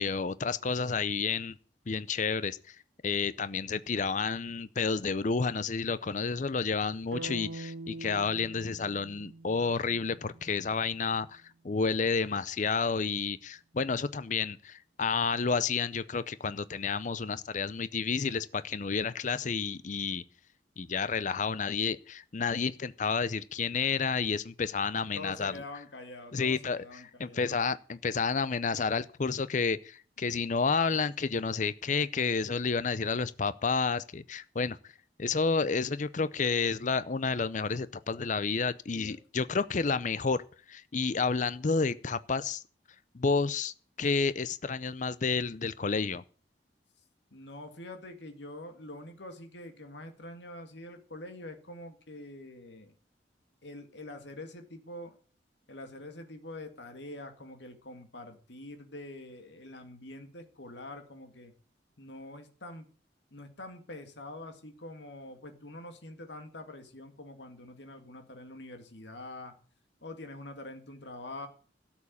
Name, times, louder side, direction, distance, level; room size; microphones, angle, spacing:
voice 1, 0.0-1.6 1.9-2.7 3.0-20.2 20.8-25.5 26.3-34.8 35.2-40.4 40.7-42.6 43.1-46.2, left 5 dB, 40° left, 0.5 m, -30 dB
sound 1, 7.1-11.2, right 2 dB, 65° right, 0.5 m, -44 dB
voice 2, 25.1-27.5 38.9-39.2 47.3-52.9 53.6-55.2 55.7-61.5 62.0-62.9 63.3-69.6 70.0-71.5, left 1 dB, 70° left, 2.1 m, -45 dB
12.5 x 7.2 x 8.4 m
head